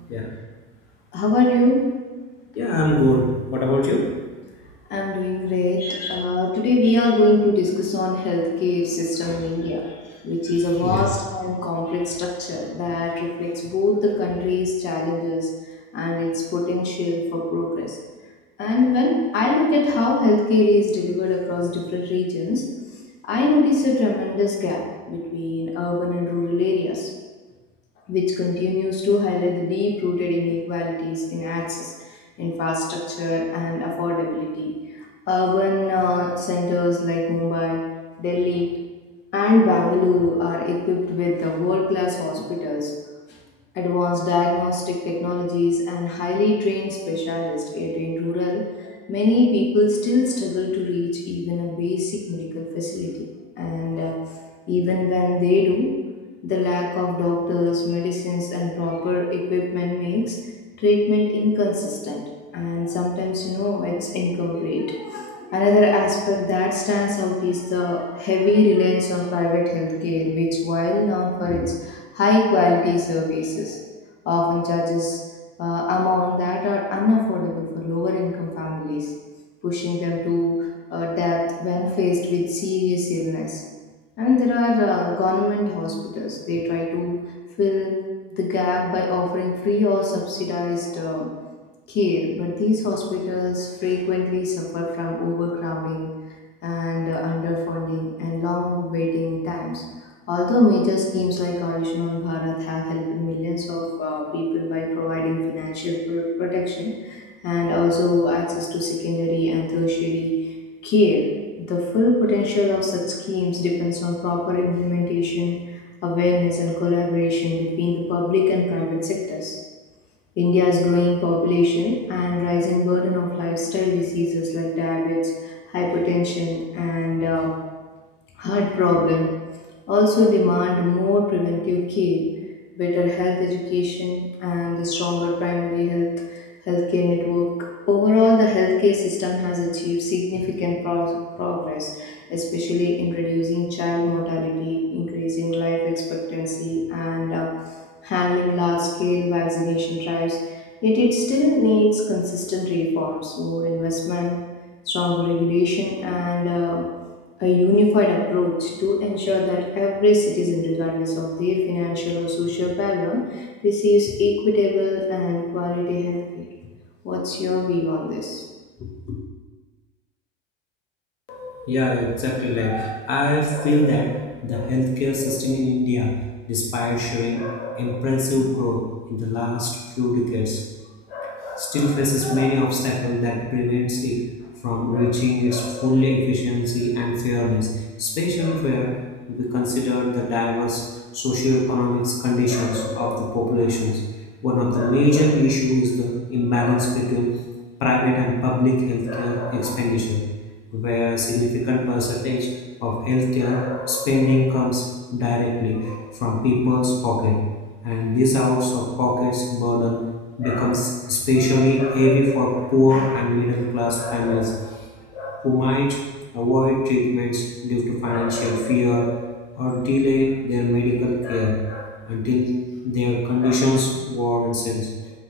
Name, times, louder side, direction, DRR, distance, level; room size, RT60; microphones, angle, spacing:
voice 1, 1.1-1.8 4.9-5.8 6.1-9.8 10.2-15.5 15.9-18.0 18.6-22.6 23.3-24.8 25.1-27.1 28.1-35.0 35.3-37.8 38.2-38.7 39.3-42.9 43.7-53.3 53.6-54.2 54.7-55.9 56.4-60.4 60.8-62.2 62.5-73.8 74.3-75.2 75.6-79.1 79.6-83.6 84.2-87.2 87.6-88.0 88.4-91.3 91.9-96.1 96.6-99.8 100.3-110.3 110.8-111.3 111.6-119.6 120.4-127.5 128.4-129.3 129.9-132.2 132.8-141.1 141.4-147.5 148.0-154.4 154.9-156.8 157.4-166.4 167.0-168.4 169.1-169.2, left 3 dB, 35° left, 0 dB, 0.7 m, -22 dB
voice 2, 2.5-4.1 5.8-6.2 9.2-9.9 10.8-11.1 171.3-176.2 176.5-178.8 179.1-180.6 181.1-189.0 189.3-190.8 191.1-194.0 194.4-197.4 197.8-200.2 200.7-202.5 202.8-204.9 205.1-207.4 207.8-210.0 210.4-214.9 215.1-216.0 216.3-219.2 219.6-222.6 222.8-224.9, left 2 dB, 80° left, -1 dB, 0.6 m, -22 dB
2.9 x 2.6 x 3.1 m, 1.3 s
hypercardioid pair, 80°, 29 cm